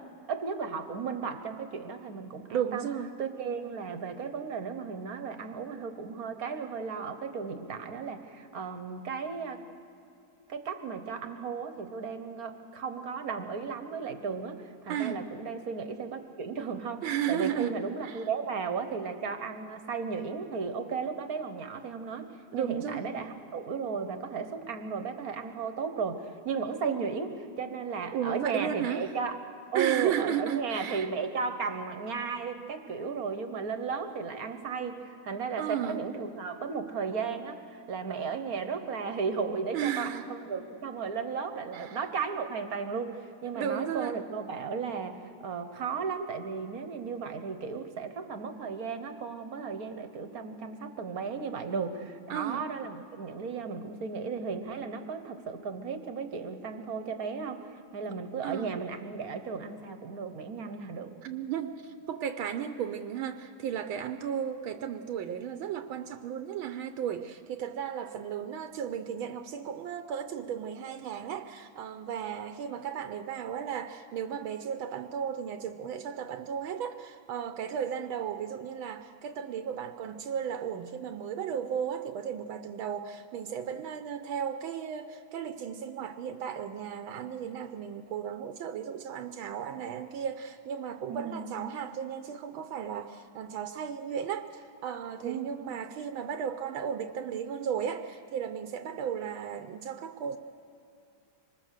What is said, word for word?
ít nhất là họ cũng minh bạch trong cái chuyện đó thì mình cũng an tâm. Tuy nhiên là về cái vấn đề nếu mà Huyền nói về ăn uống, Thư cũng hơi cái Thư hơi lo ở cái trường hiện tại, đó là uh, cái cái cách mà cho ăn thô thì Thư đang không có đồng ý lắm với lại trường á, thành ra là cũng đang suy nghĩ xem có chuyển trường không. Tại vì khi mà đúng là khi bé vào á thì là cho ăn xay nhuyễn thì ok, lúc đó bé còn nhỏ thì không nói, nhưng hiện tại bé đã hai tuổi rồi và có thể xúc ăn rồi, bé có thể ăn thô tốt rồi nhưng vẫn xay nhuyễn, cho nên là ừ, ở nhà thì mẹ cho ừ, ở nhà thì mẹ cho cầm nhai các kiểu rồi, nhưng mà lên lớp thì lại ăn xay, thành ra là ừ. sẽ có những trường hợp có một thời gian á là mẹ ở nhà rất là hì hụi để cho con ăn không được, xong rồi lên lớp là nó trái ngược hoàn toàn luôn. Nhưng mà đúng nói cô thì cô bảo là uh, khó lắm, tại vì nếu như như vậy thì kiểu sẽ rất là mất thời gian á, cô không có thời gian để kiểu chăm chăm sóc từng bé như vậy được. Đó, ừ. đó là những lý do mình cũng suy nghĩ. Thì Huyền thấy là nó có thật sự cần thiết trong cái chuyện tăng thô cho bé không, hay là mình cứ ở ừ. nhà mình ăn, để ở trường ăn sao cũng được, miễn nhanh là được. Một cái cá nhân của mình ha, thì là cái ăn thô cái tầm tuổi đấy là rất là quan trọng luôn, nhất là hai tuổi. Thì thật ra là phần lớn trường mình thì nhận học sinh cũng cỡ chừng từ mười hai tháng á, và khi mà các bạn ấy vào á là nếu mà bé chưa tập ăn thô thì nhà trường cũng sẽ cho tập ăn thô hết á. Cái thời gian đầu ví dụ như là cái tâm lý của bạn còn chưa là ổn khi mà mới bắt đầu vô á, thì có thể một vài tuần đầu mình sẽ vẫn theo cái cái lịch trình sinh hoạt hiện tại ở nhà là ăn như thế nào thì mình cố gắng hỗ trợ, ví dụ cho ăn cháo, ăn này ăn kia, nhưng mà cũng vẫn là cháo hạt thôi nha, chứ không có phải là cháo xay nhuyễn á. À, thế ừ. nhưng mà khi mà bắt đầu con đã ổn định tâm lý hơn rồi á thì là mình sẽ bắt đầu là cho các cô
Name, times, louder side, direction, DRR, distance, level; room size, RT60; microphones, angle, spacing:
voice 1, 0.3-2.9 3.2-9.6 10.5-14.6 14.8-22.3 22.5-29.3 29.7-61.1 91.1-91.6 95.2-95.5, right 5 dB, 50° right, 8 dB, 1.3 m, -35 dB
voice 2, 2.5-3.1 14.9-15.2 17.0-17.7 18.0-18.2 22.5-23.1 28.1-29.1 29.7-31.1 35.6-36.0 39.7-40.2 41.7-42.0 43.5-44.2 52.3-52.6 58.4-58.7 61.2-100.4, right 8 dB, 80° right, 9 dB, 1.5 m, -34 dB
25.0 x 20.5 x 6.6 m, 2.5 s
omnidirectional pair, 2.2 m